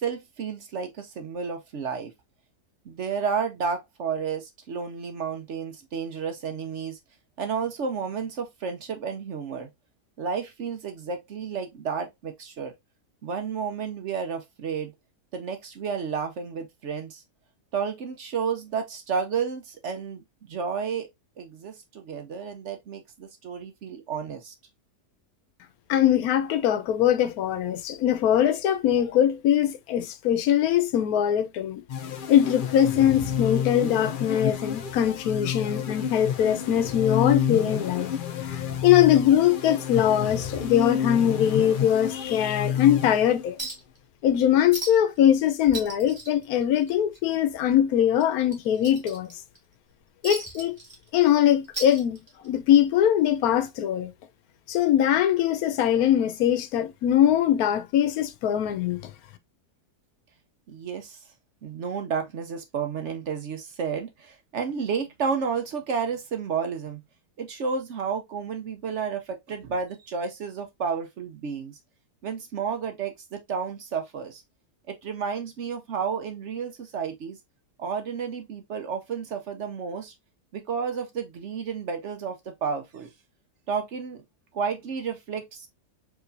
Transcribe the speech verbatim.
itself feels like a symbol of life. There are dark forests, lonely mountains, dangerous enemies, and also moments of friendship and humor. Life feels exactly like that mixture. One moment we are afraid, the next we are laughing with friends. Tolkien shows that struggles and joy exist together, and that makes the story feel honest. And we have to talk about the forest. The forest of Maykud feels especially symbolic to me. It represents mental darkness and confusion and helplessness we all feel in life. You know, the group gets lost, they are hungry, they are scared and tired there. It reminds me of phases in life when everything feels unclear and heavy to us. Yet we, you know, like it, the people they pass through it. So that gives a silent message that no dark phase is permanent. Yes, no darkness is permanent, as you said. And Lake Town also carries symbolism. It shows how common people are affected by the choices of powerful beings. When smog attacks, the town suffers. It reminds me of how, in real societies, ordinary people often suffer the most because of the greed and battles of the powerful. Tolkien quietly reflects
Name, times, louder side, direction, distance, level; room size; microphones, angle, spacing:
voice 1, 0.0-2.1 2.9-7.0 7.4-9.7 10.2-12.7 13.2-14.9 15.3-17.2 17.7-20.2 20.5-21.1 21.4-24.5 60.7-61.2 61.6-67.0 67.4-71.7 72.2-74.4 74.9-77.4 77.8-80.1 80.5-83.1 83.7-84.2 84.5-85.7, right 6 dB, 60° right, 0.9 m, -31 dB
voice 2, 25.9-31.8 32.3-43.6 44.2-49.3 50.2-50.8 51.1-54.1 54.7-59.1, left 10 dB, 75° left, 1.1 m, -22 dB
sound 1, 31.9-43.7, left 8 dB, 90° left, 0.4 m, -30 dB
Chink clink, 43.6-44.0 44.3-44.4 44.7-45.2 45.5-47.2 47.5-47.7 48.2-49.6 50.2-51.3 51.6-52.6 53.7-53.8, right 3 dB, 20° right, 1.4 m, -37 dB
4.7 x 3.1 x 2.5 m
omnidirectional pair, 1.6 m